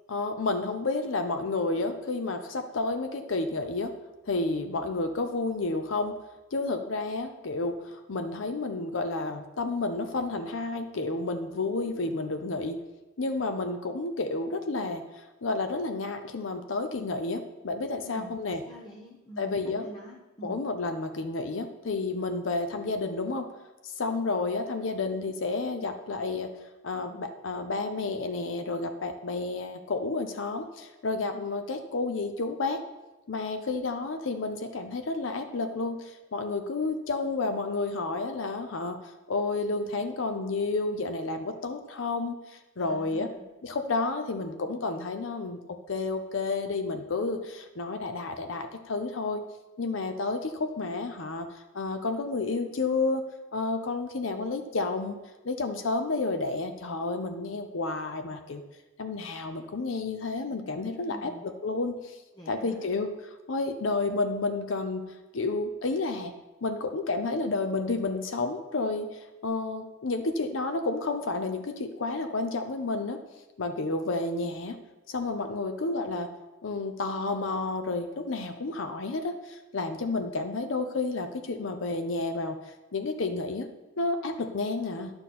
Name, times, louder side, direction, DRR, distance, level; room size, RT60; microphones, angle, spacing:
voice 1, 0.1-3.9 4.2-6.2 6.5-12.8 13.2-18.6 19.4-19.9 20.4-23.5 23.8-32.8 33.3-39.0 39.3-43.3 43.6-45.6 45.9-49.4 49.8-53.2 53.5-55.2 55.4-58.6 59.0-62.2 62.5-63.1 63.5-65.0 65.3-66.3 66.6-73.2 73.6-74.8 75.1-76.3 76.6-83.7 84.0-85.1, left 3 dB, 75° left, 7 dB, 0.7 m, -31 dB
voice 2, 18.0-20.6 42.8-43.5 60.8-61.5 62.3-62.9, equal, 20° left, -2 dB, 0.9 m, -47 dB
10.0 x 6.9 x 4.3 m, 1.1 s
head